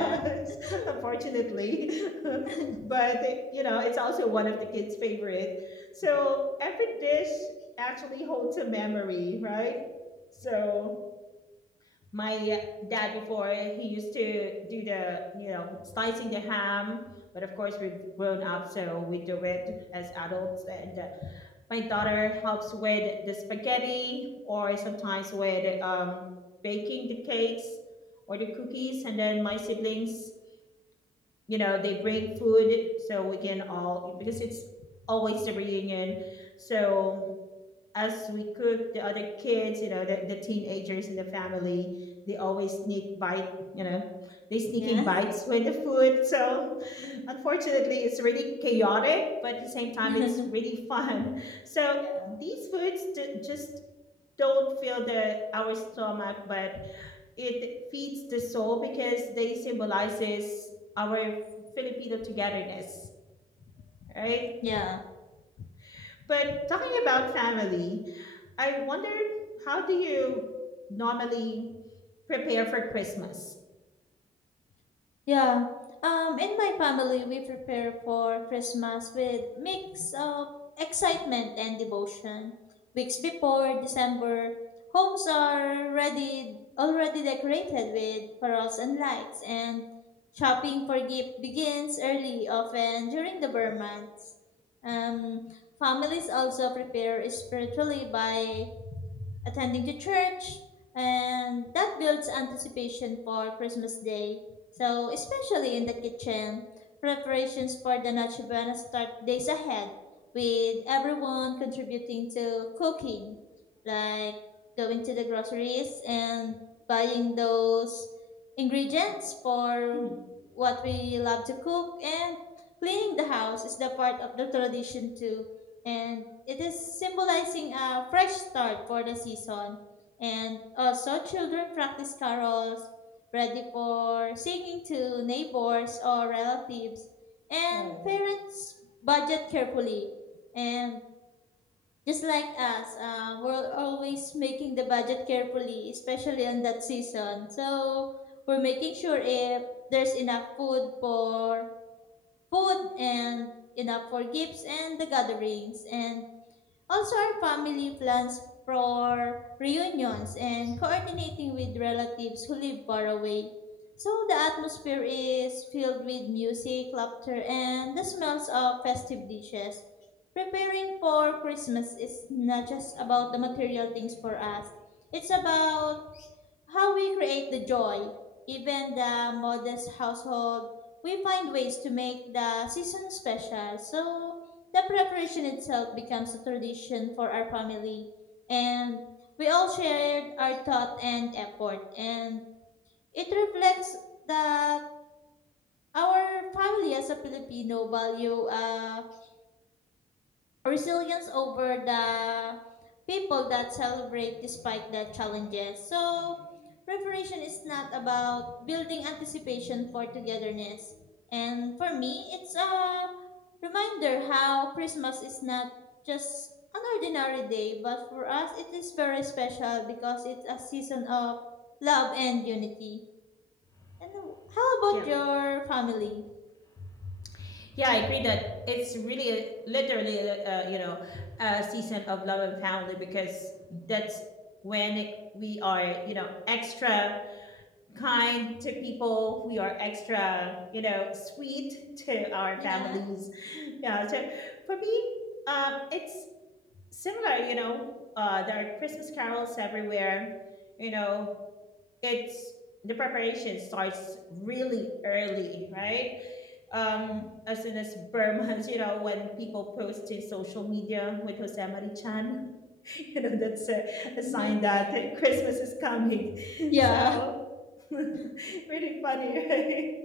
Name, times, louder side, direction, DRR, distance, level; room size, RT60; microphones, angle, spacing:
voice 1, 0.0-7.5 7.8-9.8 10.4-11.0 12.1-17.0 17.3-26.2 26.6-27.7 28.3-30.2 31.5-34.5 35.1-37.3 37.9-41.9 42.3-43.4 43.7-52.0 52.2-53.7 54.4-57.5 57.9-60.6 61.0-61.3 61.8-62.8 64.1-64.5 65.8-69.3 69.6-70.4 70.9-71.7 72.3-73.5 99.2-99.3 119.9-120.1 137.7-138.0 224.9-225.0 227.3-228.4 228.7-234.2 234.6-235.0 235.3-237.6 237.9-245.1 245.5-246.0 247.0-247.9 248.2-250.3 250.8-251.3 252.0-252.5 252.8-254.0 254.3-262.4 262.8-267.4 267.9-269.9, left 2 dB, 25° left, 3 dB, 1.6 m, -30 dB
voice 2, 0.6-0.9 2.5-2.7 44.8-45.2 50.0-50.5 64.6-65.0 75.3-75.7 76.0-80.5 80.8-82.5 82.9-84.5 84.9-89.8 90.3-94.1 94.8-98.7 99.5-100.6 100.9-104.4 104.8-106.6 107.0-109.9 110.3-113.3 113.9-114.3 114.8-116.6 116.9-118.1 118.6-120.1 120.6-122.4 122.8-125.4 125.8-129.8 130.2-132.8 133.3-136.9 137.5-138.7 139.0-140.1 140.5-141.0 142.1-148.0 148.5-149.6 149.9-151.7 152.5-153.5 153.8-156.3 156.9-158.4 158.7-159.3 159.6-163.5 164.0-169.8 170.4-174.6 175.1-176.3 176.7-178.1 178.5-180.7 181.0-184.3 184.7-188.0 188.5-189.0 189.4-192.4 193.1-194.0 194.3-194.8 195.9-199.0 200.6-202.6 203.1-206.4 206.9-210.8 211.3-213.1 213.6-215.7 216.1-216.5 216.7-221.4 221.8-223.0 224.0-226.2 242.6-243.0 256.9-257.3 264.2-264.6 266.7-267.2, left 6 dB, 70° left, 7 dB, 0.6 m, -30 dB
11.5 x 3.8 x 7.4 m, 1.2 s
cardioid pair, 110°, 13 cm